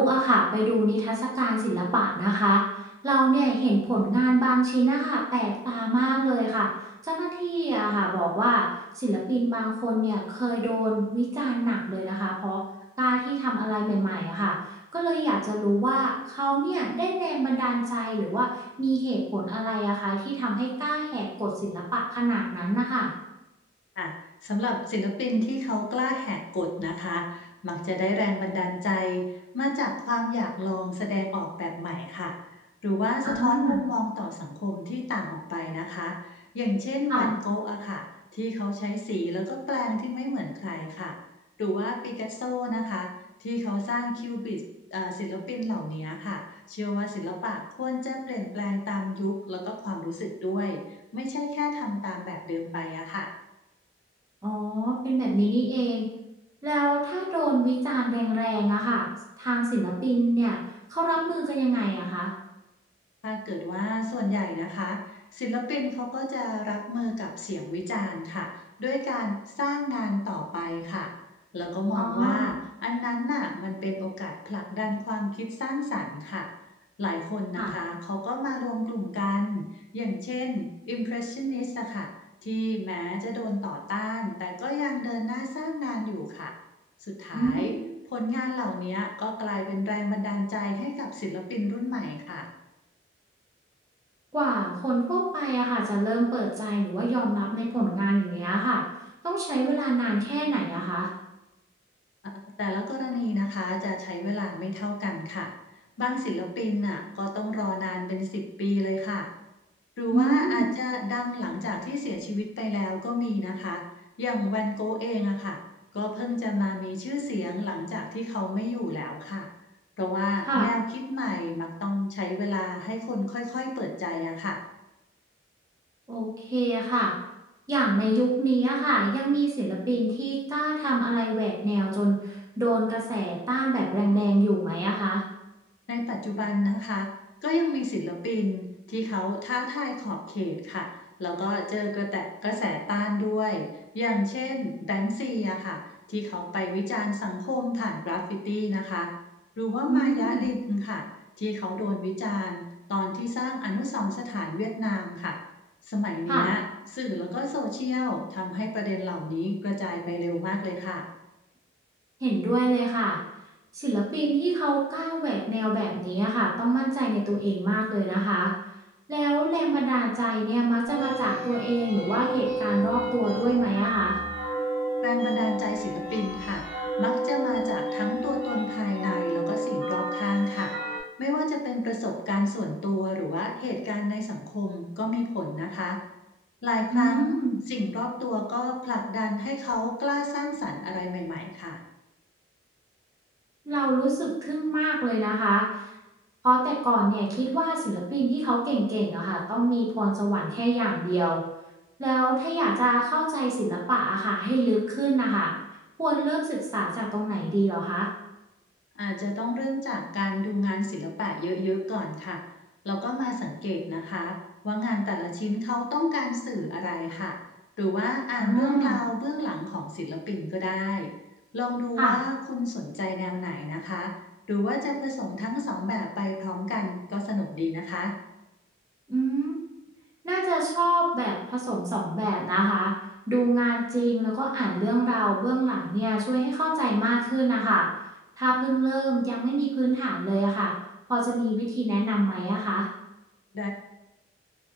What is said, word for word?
อะค่ะไปดูนิทรรศการศิลปะนะคะเราเนี่ยเห็นผลงานบางชิ้นนะคะแปลกตามากเลยค่ะเจ้าหน้าที่อะค่ะบอกว่าศิลปินบางคนเนี่ยเคยโดนวิจารณ์หนักเลยนะคะเพราะกล้าที่ทำอะไรใหม่ๆอะค่ะก็เลยอยากจะรู้ว่าเขาเนี่ยได้แรงบันดาลใจหรือว่ามีเหตุผลอะไรอะคะที่ทำให้กล้าแหกกฎศิลปะขนาดนั้นนะคะค่ะสำหรับศิลปินที่เขากล้าแหกกฎนะคะมักจะได้แรงบันดาลใจมาจากความอยากลองแสดงออกแบบใหม่ค่ะหรือว่าสะท้อนมุมมองต่อสังคมที่ต่างออกไปนะคะอย่างเช่นค่ะ van Gogh อะค่ะที่เขาใช้สีแล้วก็แปลงที่ไม่เหมือนใครค่ะหรือว่าปิกัสโซนะคะที่เขาสร้างคิวบิสเอ่อศิลปินเหล่านี้ค่ะเชื่อว่าศิลปะควรจะเปลี่ยนแปลงตามยุคแล้วก็ความรู้สึกด้วยไม่ใช่แค่ทำตามแบบเดิมไปอะค่ะ อ๋อเป็นแบบนี้นี่เอง แล้วถ้าโดนวิจารณ์แรงๆอะค่ะทางศิลปินเนี่ยเขารับมือกันยังไงอะคะถ้าเกิดว่าส่วนใหญ่นะคะศิลปินเขาก็จะรับมือกับเสียงวิจารณ์ค่ะด้วยการสร้างงานต่อไปค่ะแล้วก็มอ๋อองว่าอันนั้นน่ะมันเป็นโอกาสผลักดันความคิดสร้างสรรค์ค่ะหลายคนค่ะนะคะเขาก็มารวมกลุ่มกันอย่างเช่น อิมเพรสชันนิสต์ อะค่ะที่แม้จะโดนต่อต้านแต่ก็ยังเดินหน้าสร้างงานอยู่ค่ะสุดอืท้ายมผลงานเหล่านี้ก็กลายเป็นแรงบันดาลใจให้กับศิลปินรุ่นใหม่ค่ะ กว่าคนทั่วไปอะค่ะจะเริ่มเปิดใจหรือว่ายอมรับในผลงานอย่างเงี้ยค่ะต้องใช้เวลานานแค่ไหนอะคะอ่ะแต่ละกรณีนะคะจะใช้เวลาไม่เท่ากันค่ะบางศิลปินน่ะก็ต้องรอนานเป็นสิบปีเลยค่ะหรืออืว่ามอาจจะดังหลังจากที่เสียชีวิตไปแล้วก็มีนะคะอย่างแวนโกะเองอะค่ะก็เพิ่งจะมามีชื่อเสียงหลังจากที่เขาไม่อยู่แล้วค่ะเพราะว่าค่ะแนวคิดใหม่มักต้องใช้เวลาให้คนค่อยๆเปิดใจอะค่ะ โอเคค่ะอย่างในยุคนี้อะค่ะยังมีศิลปินที่กล้าทำอะไรแหวกแนวจนโดนกระแสต้านแบบแรงๆอยู่ไหมอะคะในปัจจุบันนะคะก็ยังมีศิลปินที่เขาท้าทายขอบเขตค่ะแล้วก็เจอกระแตกระแสต้านด้วยอย่างเช่นแบงค์ซีอะค่ะที่เขาไปวิจารณ์สังคมผ่านกราฟฟิตี้นะคะหรือว่าอืมายะมลินค่ะที่เขาโดนวิจารณ์ตอนที่สร้างอนุสรณ์สถานเวียดนามค่ะสมัยค่ะ เนี้ยสื่อแล้วก็โซเชียลทำให้ประเด็นเหล่านี้กระจายไปเร็วมากเลยค่ะ เห็นด้วยเลยค่ะศิลปินที่เขากล้าแหวกแนวแบบนี้อะค่ะต้องมั่นใจในตัวเองมากเลยนะคะแล้วแรงบันดาลใจเนี่ยมักจะมาจากตัวเองหรือว่าเหตุการณ์รอบตัวด้วยไหมอะคะแรงบันดาลใจศิลปินค่ะมักจะมาจากทั้งตัวตนภายในแล้วก็สิ่งรอบข้างค่ะไม่ว่าจะเป็นประสบการณ์ส่วนตัวหรือว่าเหตุการณ์ในสังคมก็มีผลนะคะหลายคอืรั้งมสิ่งรอบตัวก็ผลักดันให้เขากล้าสร้างสรรค์อะไรใหม่ๆค่ะ เรารู้สึกทึ่งมากเลยนะคะเพราะแต่ก่อนเนี่ยคิดว่าศิลปินที่เขาเก่งๆอะค่ะต้องมีพรสวรรค์แค่อย่างเดียวแล้วถ้าอยากจะเข้าใจศิลปะอะค่ะให้ลึกขึ้นนะคะควรเริ่มศึกษาจากตรงไหนดีเหรอคะอาจจะต้องเริ่มจากการดูงานศิลปะเยอะๆก่อนค่ะแล้วก็มาสังเกตนะคะว่างานแต่ละชิ้นเขาต้องการสื่ออะไรค่ะหรือว่าอ่านเรื่องราวเบื้องหลังของศิลปินก็ได้ลองดูว่าค่ะคุณสนใจแนวไหนนะคะหรือว่าจะผสมทั้งสองแบบไปพร้อมกันก็สนุกดีนะคะ อืม น่าจะชอบแบบผสมสองแบบนะคะดูงานจริงแล้วก็อ่านเรื่องราวเบื้องหลังเนี่ยช่วยให้เข้าใจมากขึ้นนะคะถ้าเพิ่งเริ่มยังไม่มีพื้นฐานเลยอะค่ะพอจะมีวิธีแนะนำไหมอะคะได้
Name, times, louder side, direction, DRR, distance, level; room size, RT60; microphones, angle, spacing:
voice 1, 0.0-6.7 7.0-12.6 13.0-14.6 14.9-23.1 33.2-33.8 37.1-37.3 54.4-56.1 56.6-59.1 59.4-60.6 60.9-62.3 71.9-72.5 77.6-77.7 87.3-87.8 94.3-98.8 99.2-101.1 110.1-110.6 120.5-120.7 126.1-127.1 127.7-135.2 149.9-150.5 156.3-156.5 162.2-163.2 163.7-168.5 169.1-174.2 186.9-187.6 193.7-195.9 196.4-201.4 202.0-205.5 206.0-208.1 218.4-219.0 222.0-222.2 229.1-229.6 230.2-232.9 233.3-237.9 238.4-240.7 241.1-242.9, right 1 dB, 20° right, -3 dB, 0.5 m, -25 dB
voice 2, 24.0-29.3 29.5-32.3 32.8-38.0 38.3-41.2 41.6-43.1 43.4-44.6 44.9-50.8 51.1-53.3 63.2-71.1 71.5-76.5 77.0-79.7 79.9-82.1 82.4-86.5 87.1-87.7 88.1-92.5 102.6-105.5 106.0-109.3 110.0-113.8 114.2-115.6 115.9-119.5 120.0-120.8 121.1-124.6 135.9-137.1 137.4-143.7 143.9-145.8 146.1-149.1 149.6-151.1 151.4-155.4 155.9-156.6 156.9-161.1 175.0-176.7 177.0-180.7 181.2-186.0 186.6-187.4 187.7-191.8 209.0-212.4 212.8-214.4 214.6-217.4 217.8-221.1 221.5-224.1 224.5-228.1 243.5-243.7, left 2 dB, 80° left, 3 dB, 0.4 m, -30 dB
sound 1, 170.9-181.0, right 1 dB, 70° right, 0.8 m, -31 dB
2.7 x 2.3 x 2.3 m, 0.93 s
head